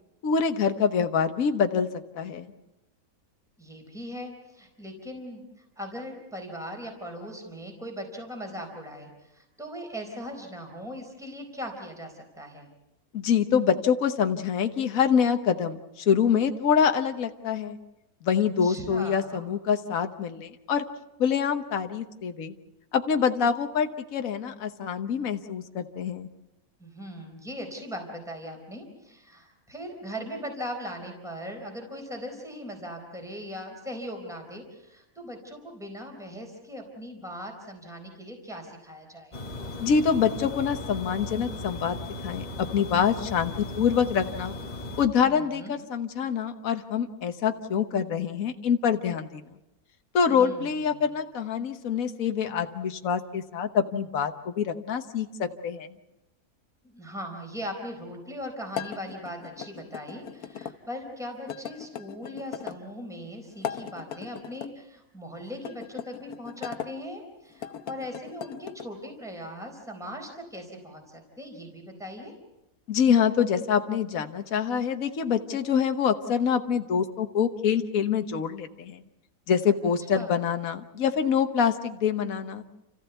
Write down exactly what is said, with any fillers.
पूरे घर का व्यवहार भी बदल सकता है। ये भी है, लेकिन अगर परिवार या पड़ोस में कोई बच्चों का मज़ाक उड़ाए, तो वे असहज ना हों, इसके लिए क्या किया जा सकता है? जी, तो बच्चों को समझाएं कि हर नया कदम शुरू में थोड़ा अलग लगता है। वहीं दोस्तों अच्छा, या समूह का साथ मिलने और खुलेआम तारीफ से वे अपने बदलावों पर टिके रहना आसान भी महसूस करते हैं। हुँ, ये अच्छी बात बताई आपने। फिर घर में बदलाव लाने पर अगर कोई सदस्य ही मज़ाक करे या सहयोग ना दे, तो बच्चों को बिना बहस के अपनी बात समझाने के लिए क्या सिखाया जाए? जी, तो बच्चों को ना सम्मानजनक संवाद सिखाएं, अपनी बात शांतिपूर्वक रखना, उदाहरण देकर हुँ, समझाना और हम ऐसा क्यों कर रहे हैं इन पर ध्यान देना। तो रोल प्ले या फिर हुँ। ना कहानी सुनने से वे आत्मविश्वास के साथ अपनी बात को भी रखना सीख सकते हैं। हाँ, ये आपने रोल प्ले और कहानी वाली बात अच्छी बताई। पर क्या बच्चे स्कूल या समूह में सीखी बातें अपने मोहल्ले के बच्चों तक भी पहुंचाते हैं? और ऐसे में उनके छोटे प्रयास समाज तक कैसे पहुंच सकते हैं, ये भी बताइए। जी हाँ, तो जैसा आपने जानना चाहा है, देखिए बच्चे जो हैं वो अक्सर ना अपने दोस्तों को खेल-खेल में जोड़ लेते हैं, जैसे पोस्टर अच्छा, बनाना या फिर नो प्लास्टिक डे मनाना।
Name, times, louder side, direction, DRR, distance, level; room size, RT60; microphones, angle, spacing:
voice 1, 0.2-1.9 2.2-2.5 13.1-17.8 18.2-20.8 21.2-22.5 22.9-26.3 39.8-42.0 42.2-44.5 45.0-49.4 50.1-55.9 72.9-79.0 79.5-82.6, left 7 dB, 65° left, 7 dB, 1.6 m, -25 dB
voice 2, 3.6-12.7 18.6-19.5 26.8-39.4 45.3-45.8 50.3-51.0 56.8-72.3 80.1-80.4, equal, ahead, 2 dB, 4.2 m, -39 dB
sound 1, 39.3-45.1, left 2 dB, 25° left, 3.0 m, -37 dB
sound 2, 58.7-60.7 61.5-62.8 63.5-64.7 65.6-66.9 67.5-68.9, left 8 dB, 85° left, 1.5 m, -38 dB
30.0 x 15.5 x 8.1 m, 0.95 s
omnidirectional pair, 1.6 m